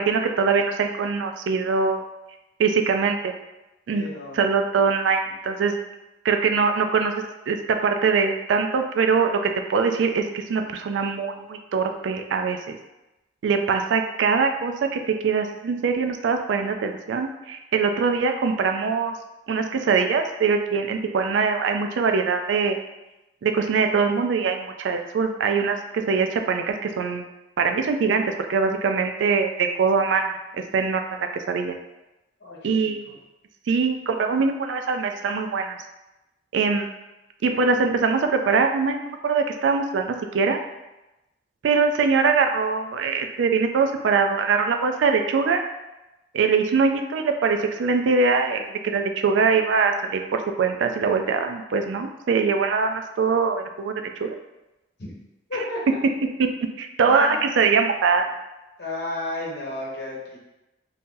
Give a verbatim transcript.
imagino que todavía no se han conocido físicamente, mm, solo todo online. Entonces, creo que no, no conoces esta parte de tanto, pero lo que te puedo decir es que es una persona muy, muy torpe a veces. Le pasa cada cosa que te quieras. ¿En serio no estabas poniendo atención? El otro día compramos unas quesadillas, pero aquí en, en Tijuana hay, hay mucha variedad de, de cocina de todo el mundo y hay mucha del sur. Hay unas quesadillas chapanecas que son, para mí son gigantes, porque básicamente de codo a mano está enorme la quesadilla. Y sí, compramos mínimo una vez al mes, están muy buenas. Em, y pues las empezamos a preparar, no me, no me acuerdo de qué estábamos hablando siquiera, pero el señor agarró, eh, te viene todo separado, agarró la bolsa de lechuga, eh, le hizo un hoyito y le pareció excelente idea eh, de que la lechuga iba a salir por su cuenta si la volteaban. Pues no, se llevó nada más todo el jugo de lechuga. Toda la quesadilla mojada. Ay, no, qué aquí.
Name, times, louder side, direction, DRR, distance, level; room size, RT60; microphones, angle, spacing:
voice 1, 0.0-2.0 2.6-3.3 3.9-4.1 4.3-5.8 6.2-12.8 13.4-19.2 19.5-22.8 23.4-27.2 27.6-28.2 28.5-31.8 32.6-33.1 33.7-35.8 36.5-36.9 37.4-40.6 41.6-45.6 46.3-54.4 56.4-58.3, right 5 dB, 80° right, 5 dB, 0.3 m, -23 dB
voice 2, 3.9-4.4 32.4-32.9 55.0-55.1 55.5-55.8 57.1-57.5 58.8-60.4, left 2 dB, 60° left, -5 dB, 0.9 m, -33 dB
2.7 x 2.6 x 3.6 m, 0.99 s
head